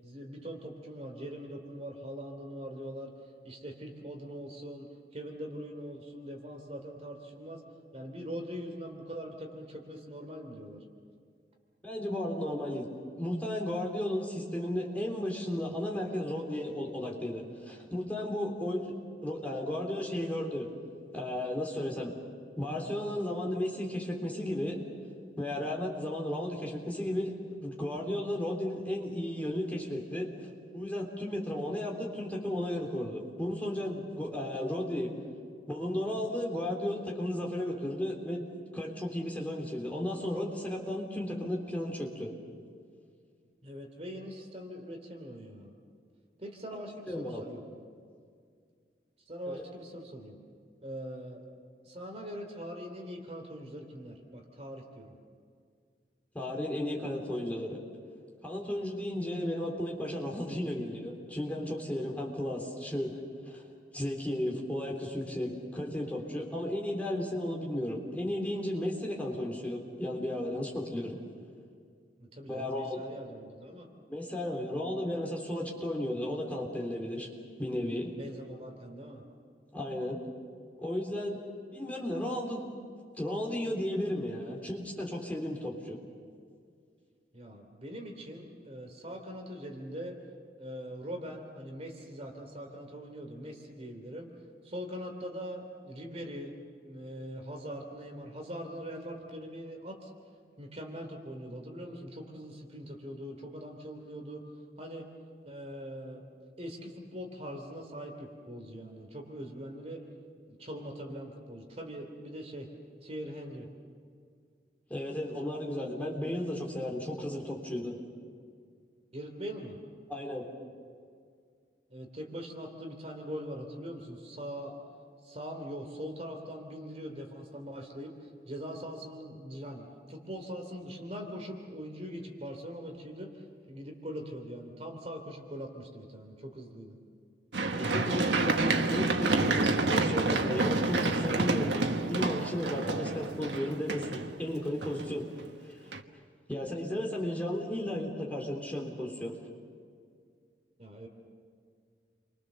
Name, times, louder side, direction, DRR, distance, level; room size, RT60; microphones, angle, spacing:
voice 1, 0.0-3.1 3.4-7.6 7.9-10.8 43.6-45.8 46.4-47.6 49.3-50.3 50.8-51.4 51.8-55.1 72.2-73.9 78.1-79.2 87.3-90.2 90.6-94.3 94.6-96.5 96.8-100.1 100.6-104.4 104.8-105.0 105.4-106.2 106.6-110.0 110.6-112.7 113.0-113.7 119.1-119.8 121.9-124.8 125.2-133.3 133.7-137.0 147.2-147.3 150.8-151.1, equal, 35° right, 3 dB, 3.0 m, -42 dB
voice 2, 11.8-12.8 13.2-18.9 19.2-20.7 21.1-22.1 22.6-24.8 25.4-30.3 30.7-35.1 35.7-38.4 38.7-42.3 47.1-47.4 49.5-49.6 56.3-57.8 58.4-63.2 63.4-63.6 63.9-71.2 72.5-73.0 74.1-77.3 77.6-78.1 79.7-80.2 80.8-81.4 81.7-82.6 83.2-86.0 114.9-118.0 120.1-120.4 137.7-145.2 146.5-149.3, left 1 dB, 10° left, -2 dB, 3.5 m, -34 dB
Run, 137.5-145.4 145.9-146.0, right 2 dB, 90° right, 1.3 m, -29 dB
29.5 x 24.0 x 6.9 m, 2.2 s
head